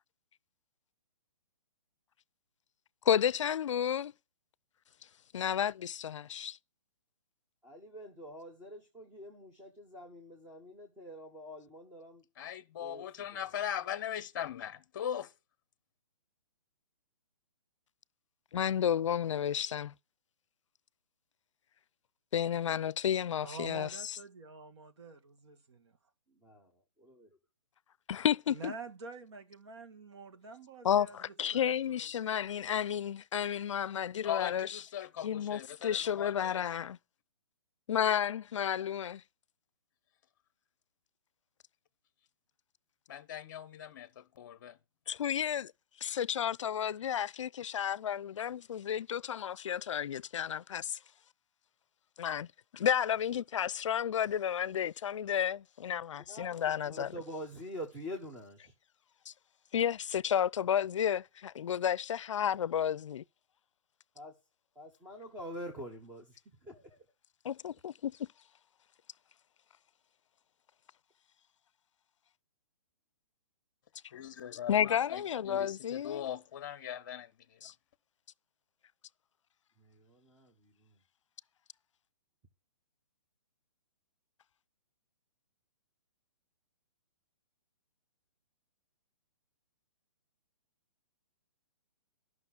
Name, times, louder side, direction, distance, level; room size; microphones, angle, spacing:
voice 1, 3.1-4.1 5.3-6.6 18.5-19.9 22.3-24.1 28.1-28.7 30.8-34.8 35.2-37.0 37.9-39.2 45.1-45.7 46.0-51.0 52.2-52.5 52.7-57.1 59.3-59.4 59.7-63.2 67.4-68.2 74.7-76.3 77.6-77.7, left 9 dB, 70° left, 0.5 m, -32 dB
voice 2, 7.6-12.2 12.8-13.0 13.3-13.4 26.4-26.7 56.3-58.7 64.1-64.3 64.8-67.0 79.8-80.7, equal, 10° right, 1.1 m, -46 dB
voice 3, 12.4-15.3 34.2-36.6 43.1-44.8 74.1-77.6, left 10 dB, 40° left, 0.7 m, -40 dB
voice 4, 23.4-25.9 28.5-32.5, right 4 dB, 60° right, 1.9 m, -48 dB
12.0 x 6.0 x 5.9 m
hypercardioid pair, 165°, 16 cm